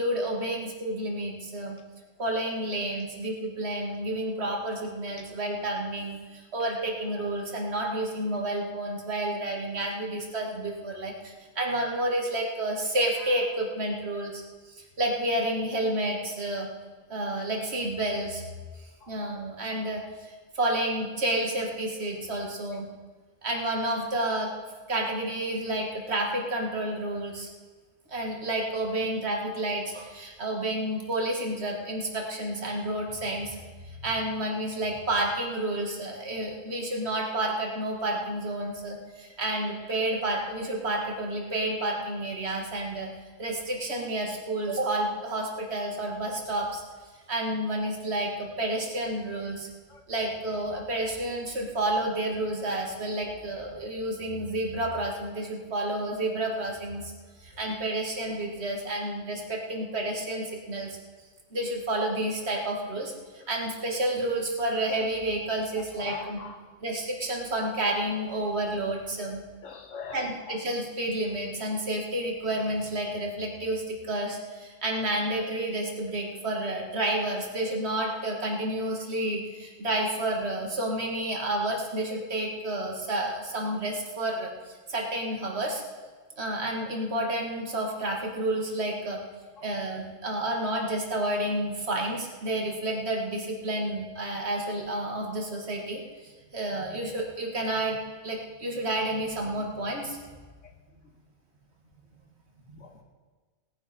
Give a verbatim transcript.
include obeying speed limits, uh, following lanes, discipline, giving proper signals while turning, overtaking rules, and not using mobile phones while driving, as we discussed before. Like, and one more is like uh, safety equipment rules, like wearing helmets, uh, uh, like seat belts, uh, and uh, following child safety seats also. And one of the categories like traffic control rules and like obeying traffic lights, obeying police instru- instructions and road signs. And one is like parking rules. Uh, eh, we should not park at no parking zones, uh, and paid park. We should park at only paid parking areas, and uh, restriction near schools, hol- hospitals, or bus stops. And one is like uh, pedestrian rules, like uh, pedestrians should follow their rules as well, like uh, using zebra crossing, they should follow zebra crossings and pedestrian bridges and respecting pedestrian signals. They should follow these type of rules. And special rules for heavy vehicles is like restrictions on carrying overloads, um, and special speed limits and safety requirements like reflective stickers and mandatory rest break for uh, drivers. They should not uh, continuously drive for uh, so many hours. They should take uh, sa- some rest for certain hours. Uh, and importance of traffic rules like uh, uh, are not just avoiding fines, they reflect the discipline uh, as well uh, of the society. Uh, you should you can add like you should add any some more points.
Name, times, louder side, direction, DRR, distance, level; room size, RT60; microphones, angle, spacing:
voice 1, 0.0-1.8 2.2-16.7 17.1-18.4 19.1-20.0 20.3-22.9 23.4-24.5 24.9-27.5 28.1-33.6 33.8-43.1 43.4-46.8 47.3-49.7 50.1-57.1 57.4-61.0 61.5-66.4 66.8-69.4 70.1-84.5 84.9-85.8 86.4-89.2 89.6-98.0 98.2-100.2 102.7-102.8, right 1 dB, 60° right, 1 dB, 2.1 m, -30 dB
voice 2, 66.0-66.5 69.6-70.3 102.8-103.0, left 5 dB, 80° left, 5 dB, 1.6 m, -40 dB
18.0 x 9.7 x 4.3 m, 1.4 s
omnidirectional pair, 1.3 m